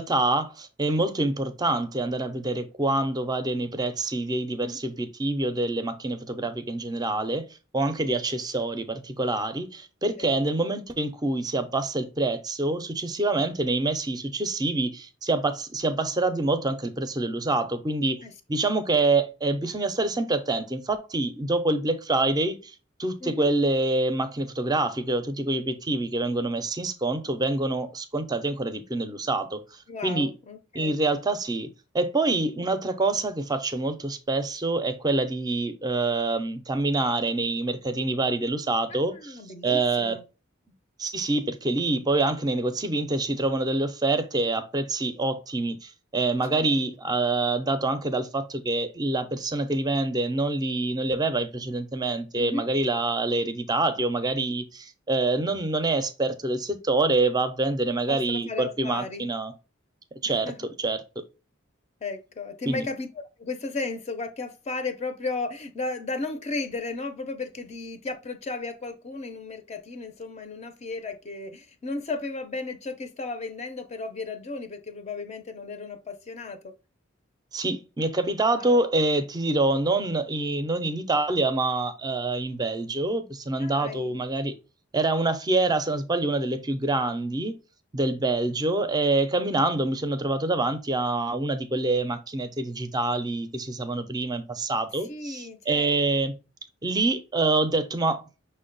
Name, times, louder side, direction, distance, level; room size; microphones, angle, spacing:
voice 1, 0.0-7.4 7.7-18.2 18.5-22.7 23.0-29.6 30.0-30.3 30.7-31.7 31.9-39.3 39.6-40.2 41.0-59.5 60.2-60.5 60.8-61.0 62.7-62.9 77.5-84.5 84.9-87.5 87.9-96.3 96.8-98.2, right 2 dB, 20° right, 0.5 m, -26 dB
voice 2, 29.9-31.0 38.9-40.2 46.5-46.7 52.3-52.7 58.1-59.3 60.2-60.6 62.0-76.7 78.5-78.9 83.6-84.2 95.1-96.2, left 3 dB, 35° left, 0.5 m, -35 dB
5.9 x 2.1 x 3.9 m
head